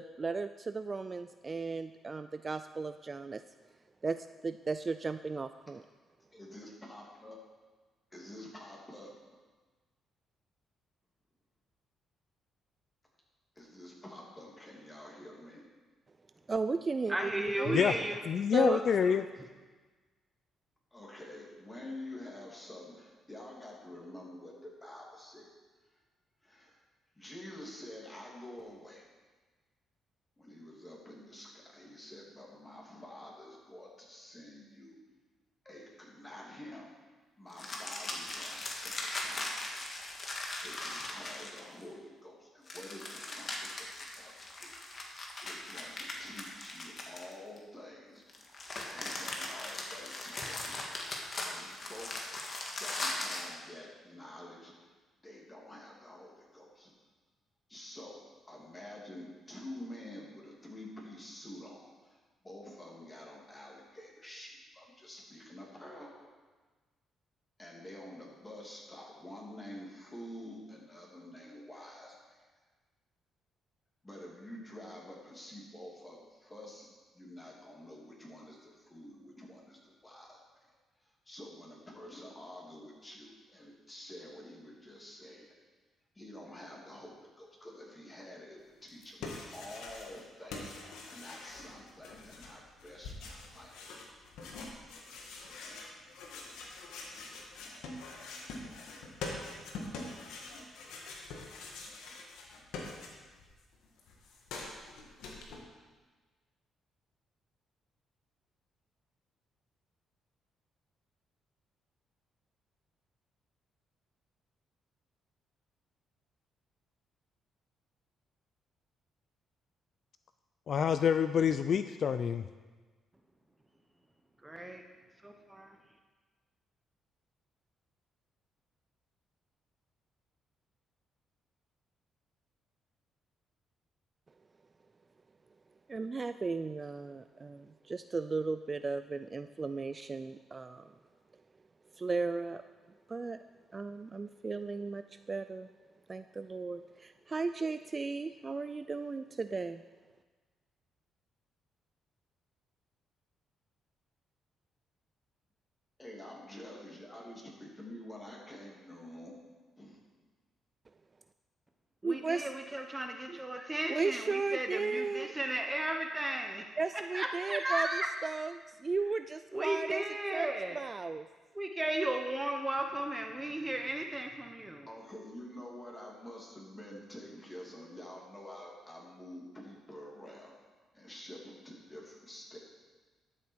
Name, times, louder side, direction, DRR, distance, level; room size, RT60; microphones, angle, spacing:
voice 1, 0.0-3.4 4.0-5.8 16.5-17.8 18.5-18.8 135.9-140.9 142.0-142.6 143.1-143.4 143.7-145.7 146.1-149.8 162.0-162.5 163.3-163.4 163.9-165.4 166.8-170.0 170.3-170.5 170.7-171.3, right 4 dB, 30° right, 11 dB, 0.3 m, -35 dB
voice 2, 6.3-7.4 8.1-9.1 13.6-15.6 20.9-25.5 26.4-26.8 27.2-29.0 30.4-35.0 35.6-36.9 37.4-39.6 40.6-44.3 44.6-44.9 45.4-48.5 48.9-50.8 51.4-52.3 52.7-54.9 55.2-56.9 57.7-58.2 58.5-62.2 62.4-66.1 67.6-72.4 74.0-80.4 81.0-85.5 86.1-93.8 156.0-159.3 159.8-160.0 174.8-180.5 180.9-182.6, left 1 dB, 20° left, -2 dB, 2.8 m, -49 dB
voice 3, 17.1-18.2 18.7-19.1 124.4-124.8 125.2-125.8 162.0-166.6 167.1-168.1 169.5-170.8 171.5-174.9, right 1 dB, 15° right, 4 dB, 0.8 m, -35 dB
voice 4, 18.3-19.2 120.7-122.5, left 7 dB, 55° left, 11 dB, 0.4 m, -27 dB
Gore Cabbage, 37.5-41.8 42.7-47.6 48.3-53.5, left 2 dB, 40° left, 1.7 m, -39 dB
sound 1, 88.9-90.2 90.5-103.5 103.7-105.6, left 3 dB, 85° left, 1.6 m, -45 dB
12.0 x 7.4 x 4.7 m, 1.3 s
cardioid pair, 90°, 0 cm